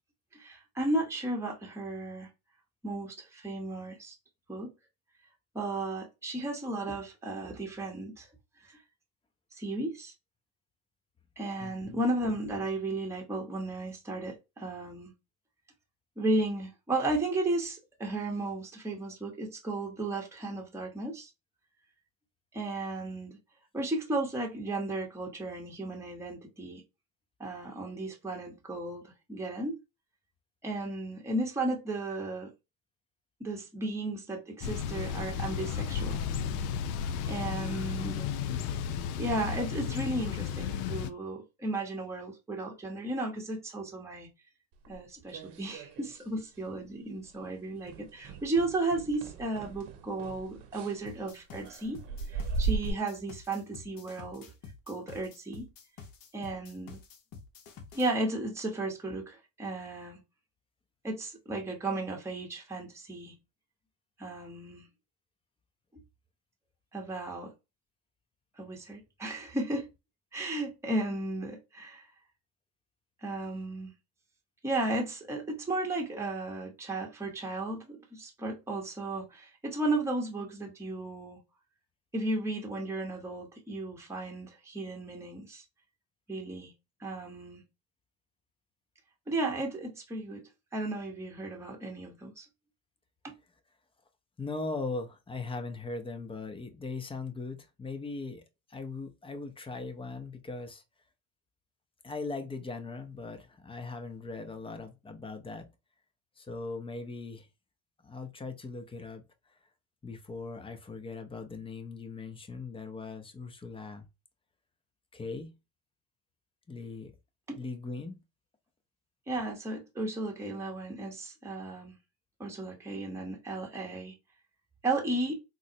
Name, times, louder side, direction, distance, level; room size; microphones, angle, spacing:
voice 1, 0.3-2.3 2.8-4.1 4.5-4.7 5.5-8.3 8.7-8.8 9.6-10.1 11.4-15.1 16.2-21.3 22.5-23.4 23.7-26.8 27.4-29.0 29.3-29.8 30.6-32.5 33.4-36.2 37.3-38.3 39.2-44.3 44.9-52.0 52.3-54.4 54.9-55.7 56.3-57.0 57.9-60.2 61.0-63.3 64.2-64.9 66.9-67.5 68.6-69.9 70.3-72.1 73.2-73.9 74.6-81.4 82.1-85.6 86.3-86.7 87.0-87.6 89.3-90.4 90.7-92.5 93.2-93.3 117.5-117.6 119.3-121.9 122.4-124.1 124.8-125.3, right 2 dB, 5° right, 0.9 m, -34 dB
voice 2, 11.6-12.0 94.4-98.4 98.7-100.8 102.0-105.7 106.4-107.5 108.0-109.2 109.5-109.6 110.0-114.1 115.1-115.5 116.7-117.1 117.5-118.2, left 3 dB, 10° left, 0.5 m, -39 dB
Thunder / Bicycle, 34.6-41.1, left 8 dB, 75° left, 0.5 m, -33 dB
Jenks Staircase Footsteps, 44.8-46.3 46.5-46.9 47.2-47.4 47.8-52.9, right 4 dB, 60° right, 0.9 m, -37 dB
sound 1, 51.1-58.1, left 5 dB, 50° left, 0.9 m, -49 dB
3.8 x 2.1 x 2.7 m
supercardioid pair, 100°, 45 cm